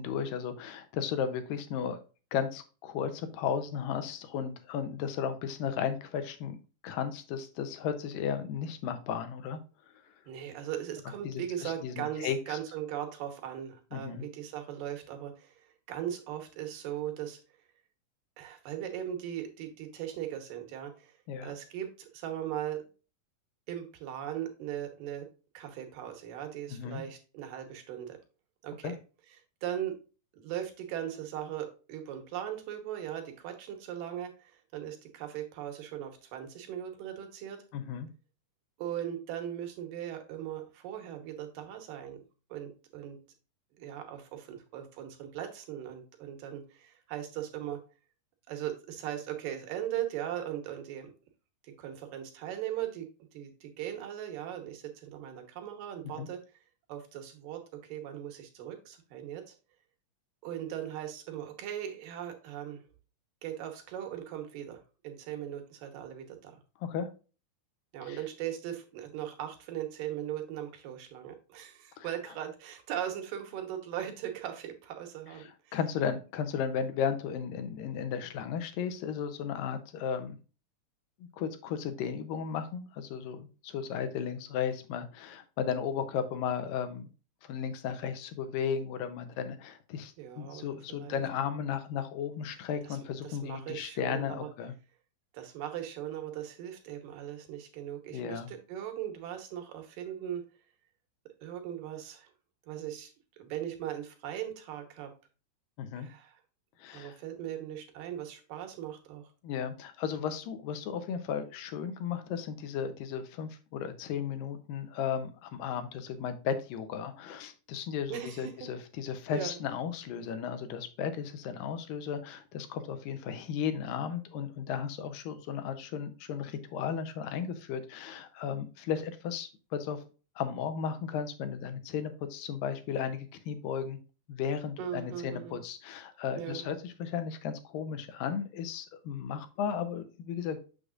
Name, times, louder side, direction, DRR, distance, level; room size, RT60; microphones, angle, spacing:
voice 1, 0.0-2.0 2.3-6.6 6.8-9.6 11.2-12.6 13.9-14.3 21.3-21.5 26.7-27.0 28.8-28.9 37.7-38.1 56.2-56.3 66.8-67.1 68.0-68.2 72.0-72.1 75.4-80.4 81.4-87.1 87.4-94.7 98.1-98.5 105.8-106.1 106.8-107.2 109.4-130.0 130.4-134.0 134.3-140.6, left 7 dB, 85° left, 9 dB, 2.4 m, -35 dB
voice 2, 10.3-17.4 18.4-21.1 21.4-22.8 23.7-25.3 25.5-28.2 28.6-29.0 29.6-29.9 30.4-37.6 38.8-42.2 42.5-43.2 43.8-47.8 48.5-51.1 51.6-53.1 53.3-56.4 56.9-59.6 60.4-62.8 63.4-66.6 67.9-75.8 90.2-91.2 92.8-93.0 93.2-94.5 95.3-100.4 101.4-102.3 102.7-103.1 103.4-105.1 106.0-106.3 106.9-109.3 118.1-118.7 119.3-119.6 134.8-135.6 136.4-136.6, right 11 dB, 80° right, 4 dB, 2.7 m, -39 dB
6.5 x 6.4 x 2.4 m, 0.34 s
omnidirectional pair, 4.0 m